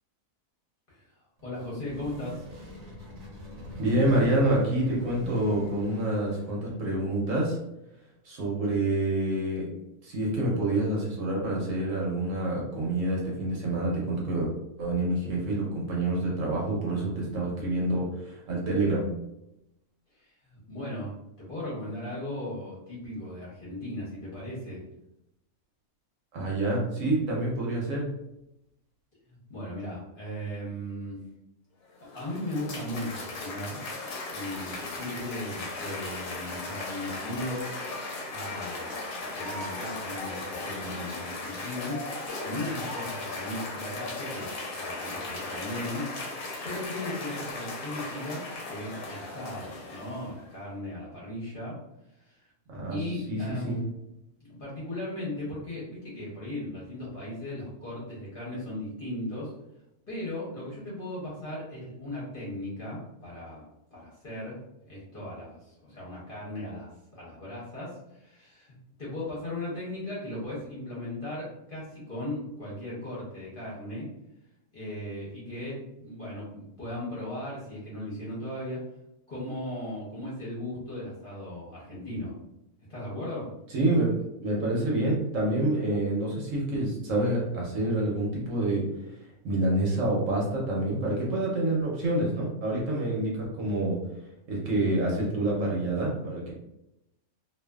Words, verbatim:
Hola José, ¿cómo estás? Bien, Mariano, aquí te cuento con unas cuantas preguntas sobre si es que me podías asesorar para hacer alguna comida este fin de semana. Te cuento que va a venir mi jefe y los compañeros de trabajo, por eso te estaba escribiendo al Telegram. Bueno, te puedo recomendar algo típico de Argentina, si te parece. Ah, ya, sí, también podría ser. Bueno, mira, em, a mí me gusta mucho cocinar y siempre em, para mis amigos ah, que vienen a casa y me, me- me cocinan. Una de las cosas que a mí me gusta hacer, a ellos les también, pero tiene cierta característica, es el asado, ¿no? La carne a la parrilla. Ah, Y sí, sí, sí. em, particularmente porque, viste que por ahí en distintos países los cortes de carne son distintos, pero lo que yo te puedo pasar es una técnica para, para hacer esto a las, o sea, una carne a las, a las brasas. Te puedo pasar una técnica que lo puedes implementar casi con cualquier corte de carne eh, y que, bueno, puedan probar, si es que no lo hicieron todavía, cómo, cómo es el gusto del asado argentino. ¿Estás de acuerdo? Sí, me, me parece bien. También eh, no sé si es que sabes hacer algún tipo de milanesa o pasta también, para que pueda tener opciones, ¿no? Ahorita me indicas cómo es que haces tú la parrillada, para que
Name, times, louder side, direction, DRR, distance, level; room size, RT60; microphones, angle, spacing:
voice 1, 1.4-2.5 20.2-24.8 29.3-31.2 32.0-33.8 34.3-37.8 38.3-42.0 42.4-46.1 46.6-51.8 52.1-52.5 52.9-53.9 54.4-59.5 60.1-63.6 63.9-64.6 64.9-74.1 74.7-78.8 79.3-82.3 82.9-83.5, left 1 dB, 45° left, -7 dB, 0.8 m, -37 dB
sound 1, 1.4-6.7, left 2 dB, 40° right, 0.5 m, -43 dB
voice 2, 3.8-7.6 8.2-9.7 10.0-14.5 14.8-19.1 26.3-28.1 52.7-53.0 53.3-53.8 83.7-88.8 89.1-89.2 89.4-94.0 94.5-96.5, right 1 dB, 65° right, -3 dB, 1.0 m, -27 dB
Cheering / Applause, 31.9-50.5, left 2 dB, 70° left, 1.0 m, -37 dB
2.5 x 2.4 x 2.3 m, 0.85 s
omnidirectional pair, 1.5 m